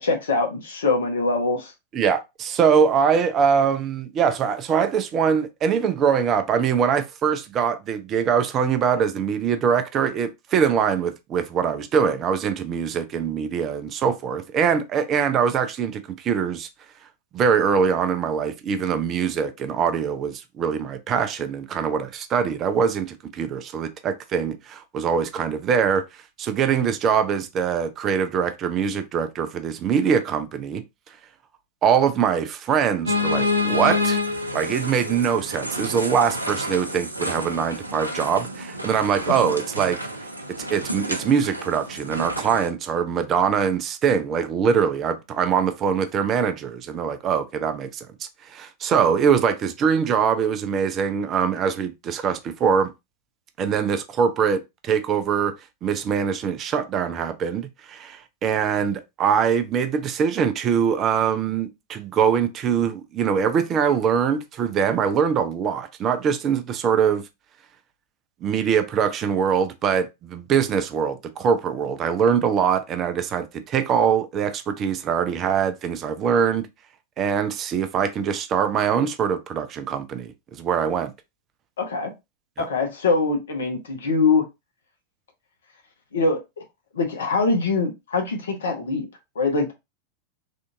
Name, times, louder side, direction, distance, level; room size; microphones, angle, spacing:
voice 1, 0.0-1.7 39.3-39.4 81.8-82.1 82.6-84.4 86.1-86.4 86.9-89.1 89.3-89.7, left 3 dB, 65° left, 0.9 m, -23 dB
voice 2, 1.9-16.7 17.3-26.0 26.4-30.8 31.8-34.2 34.5-40.0 40.6-48.1 48.4-52.9 53.6-55.5 55.8-67.2 68.4-76.7 77.2-81.1 82.6-82.7, right 7 dB, 30° right, 0.4 m, -23 dB
sound of ..., 33.1-42.7, left 2 dB, 85° right, 0.5 m, -28 dB
3.4 x 2.5 x 2.5 m
figure-of-eight pair, 90°, 0 cm